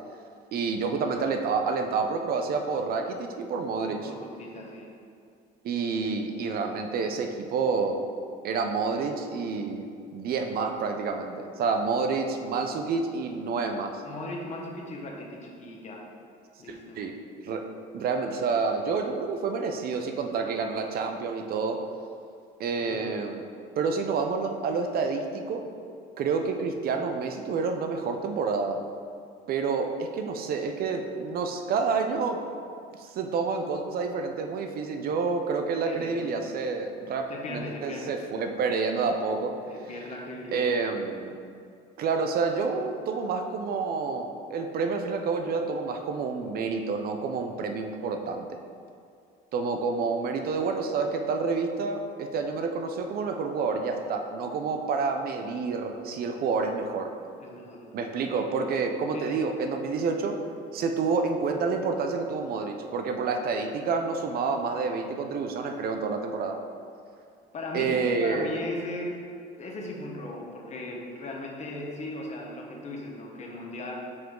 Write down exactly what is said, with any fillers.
Y yo justamente alentaba, alentaba por Croacia, por Rakitic y por Modric. Y, y realmente ese equipo era Modric y diez más prácticamente. O sea, Modric, Mandzukic y nueve más. Modric, Mandzukic y Rakitic y ya. Sí. sí. Re, realmente, o sea, yo, yo creo que fue merecido, sin contar que ganó la Champions y todo. Eh, pero si nos vamos a lo estadístico, creo que Cristiano y Messi tuvieron una mejor temporada. Pero es que no sé, es que nos, cada año se toman cosas diferentes, es muy difícil. Yo creo que la credibilidad se rápidamente se fue perdiendo de a poco. Eh, claro, o sea, yo tomo más como el premio, al fin y al cabo, yo ya tomo más como un mérito, no como un premio importante. Tomo como un mérito de, bueno, ¿sabes qué tal revista? Este año me reconoció como el mejor jugador, ya está. No como para medir si el jugador es mejor. Me explico, porque como te digo, en dos mil dieciocho se tuvo en cuenta la importancia que tuvo Modric, porque por la estadística no sumaba más de veinte contribuciones, creo, en toda la temporada. Para mí, eh, para mí ese, ese sí fue un robo, porque realmente sí, o sea, lo que tú dices, ¿no? Que el Mundial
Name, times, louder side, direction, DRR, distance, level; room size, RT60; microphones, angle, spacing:
voice 1, 0.5-4.1 5.6-8.0 8.4-9.9 10.1-14.0 16.7-17.1 17.4-17.6 17.9-21.8 22.6-23.4 23.8-25.6 26.2-28.8 29.5-32.4 33.0-39.5 40.5-41.3 42.0-48.5 49.5-57.1 57.9-60.4 60.7-66.6 67.7-68.5, right 4 dB, 55° right, 5 dB, 0.6 m, -28 dB
voice 2, 3.9-4.9 14.0-16.0 16.6-17.0 22.8-23.0 35.8-36.4 37.3-38.1 39.7-40.7 57.4-58.1 59.1-59.5 67.5-69.1 69.6-74.0, left 1 dB, 40° left, -1 dB, 1.2 m, -37 dB
6.0 x 4.9 x 3.7 m, 2.3 s
cardioid pair, 100°, 19 cm